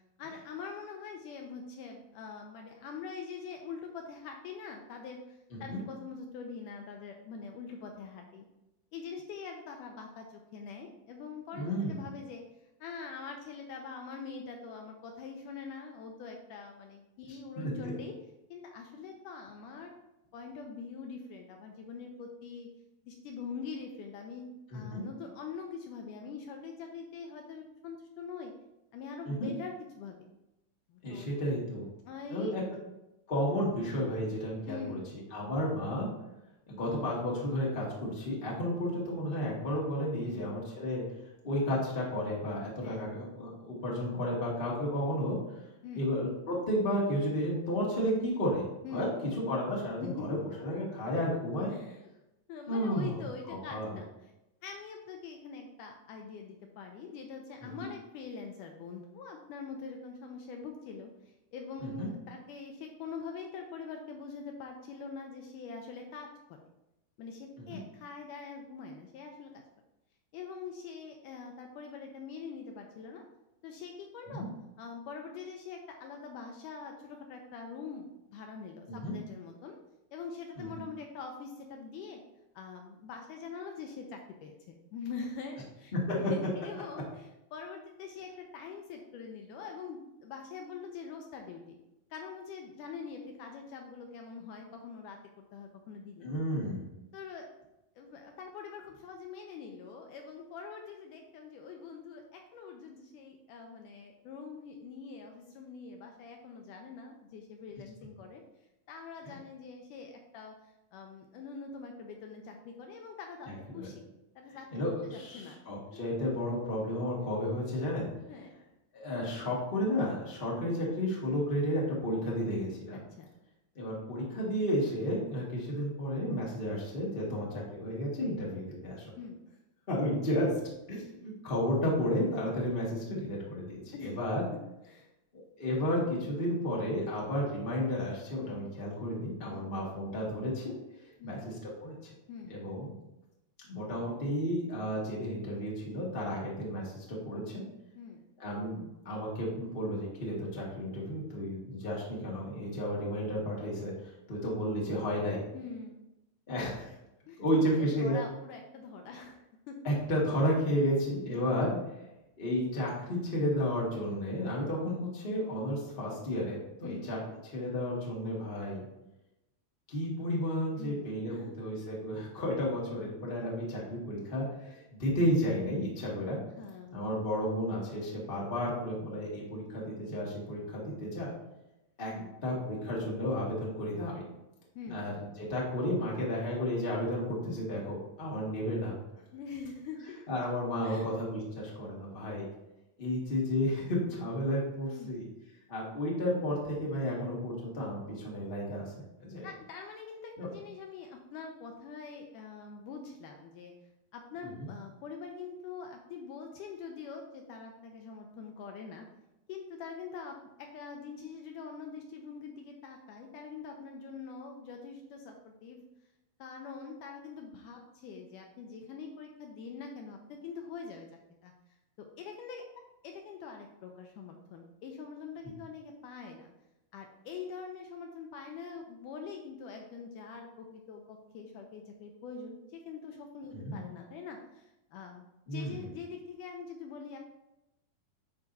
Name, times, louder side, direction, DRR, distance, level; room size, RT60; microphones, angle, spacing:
voice 1, 0.2-8.5 8.9-12.4 12.8-18.2 18.5-19.9 20.3-22.7 23.0-28.5 28.9-30.3 30.9-31.3 32.1-32.5 34.6-35.1 40.2-40.5 42.8-43.1 45.8-46.1 48.8-49.0 49.9-50.4 51.7-52.0 52.5-54.3 54.6-66.6 67.2-69.5 70.3-73.2 73.6-74.5 74.8-79.8 80.1-82.2 82.6-91.8 92.1-96.3 97.1-97.5 98.0-108.4 108.9-114.0 114.4-115.6 118.3-118.6 122.9-123.3 127.3-127.4 129.2-129.4 133.9-134.2 134.9-135.1 138.4-138.6 139.5-139.7 141.2-141.5 142.3-142.6 148.0-148.2 155.5-156.0 157.3-157.4 157.8-159.4 159.7-159.8 166.8-167.1 170.8-171.5 173.0-173.1 176.6-177.0 182.1-182.3 184.8-185.1 189.3-190.2 190.8-191.1 193.9-194.2 194.9-195.2 199.4-203.7 204.1-209.1 209.5-215.8 216.4-221.1 221.4-221.5 222.0-222.7 223.0-226.5 226.9-237.2, left 5 dB, 80° left, 3 dB, 2.0 m, -44 dB
voice 2, 11.5-12.0 17.6-17.9 24.7-25.0 29.3-29.5 31.0-31.8 32.3-32.6 33.3-35.0 35.3-36.1 36.7-41.0 41.4-45.4 46.0-48.6 48.9-49.1 49.3-51.7 52.7-53.2 53.5-54.0 57.6-57.7 61.8-62.1 67.6-67.7 74.3-74.5 78.9-79.1 80.6-80.7 85.9-86.0 96.2-96.8 109.2-109.4 113.5-113.9 114.7-118.1 118.9-123.0 123.7-129.1 129.9-130.5 130.9-134.4 135.3-140.7 141.0-142.1 142.5-142.9 143.7-147.6 148.4-153.9 154.3-155.4 156.5-156.9 157.4-158.2 159.8-161.8 162.4-167.2 167.4-168.9 169.9-176.4 176.9-181.3 182.0-182.1 182.4-184.2 184.9-188.9 190.3-192.4 193.0-195.2 195.7-198.9 199.2-199.5 200.4-200.5 204.6-204.7 233.5-233.7 235.5-235.8, equal, 25° left, -4 dB, 1.1 m, -32 dB
10.5 x 4.7 x 2.7 m, 0.91 s
omnidirectional pair, 4.0 m